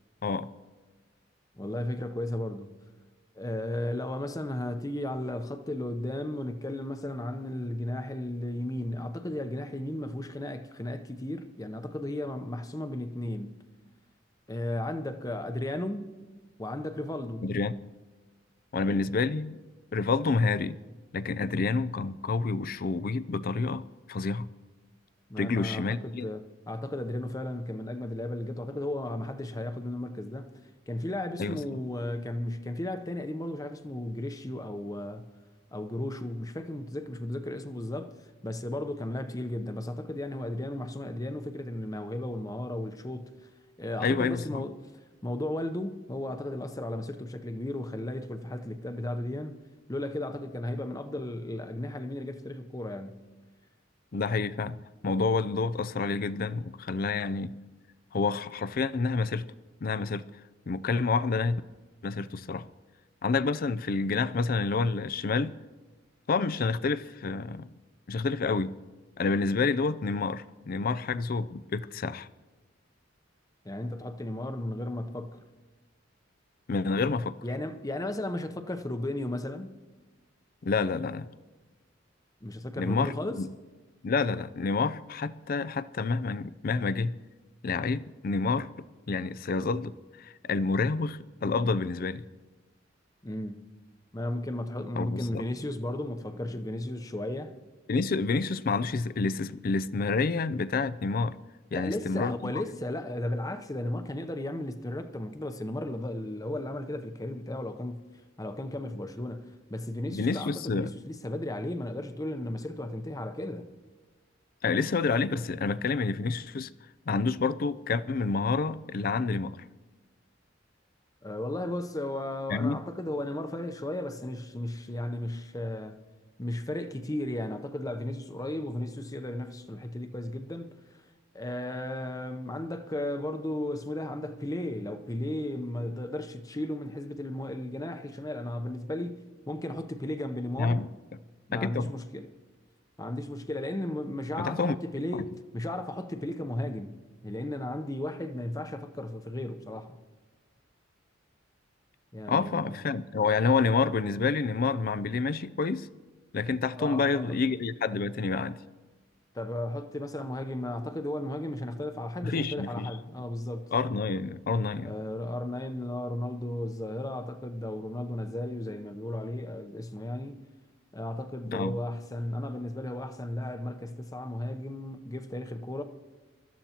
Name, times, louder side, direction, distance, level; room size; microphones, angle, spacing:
voice 1, 1.6-2.7 3.4-13.6 14.5-16.1 16.6-17.5 25.3-30.5 30.9-35.3 35.7-43.5 43.8-44.8 45.2-49.6 49.9-53.2 73.6-75.4 77.4-79.7 82.4-83.4 93.2-93.6 94.1-97.5 101.7-108.0 108.4-113.7 121.2-126.0 126.4-130.7 131.3-140.8 141.5-142.3 143.0-147.0 147.2-150.0 152.1-152.8 156.8-157.4 159.3-163.7 164.8-170.4 170.9-175.8, left 1 dB, 20° left, 0.7 m, -35 dB
voice 2, 17.4-17.7 18.7-19.6 19.9-20.8 21.1-24.5 25.4-26.3 31.4-31.6 44.0-44.6 54.1-54.8 55.0-57.5 58.1-59.5 59.8-60.3 60.7-61.6 62.0-62.7 63.2-65.6 66.3-67.7 68.1-68.7 69.2-72.3 76.7-77.4 80.6-81.3 82.8-83.5 84.0-87.1 87.6-92.2 95.0-95.4 97.9-101.3 101.7-102.5 110.1-110.9 114.6-116.7 117.1-119.6 122.5-122.8 140.6-140.9 141.5-141.9 144.4-144.8 152.3-155.9 156.3-158.6 162.2-162.9 163.7-164.9 171.5-171.8, left 4 dB, 50° left, 0.4 m, -28 dB
24.5 x 13.5 x 2.9 m
head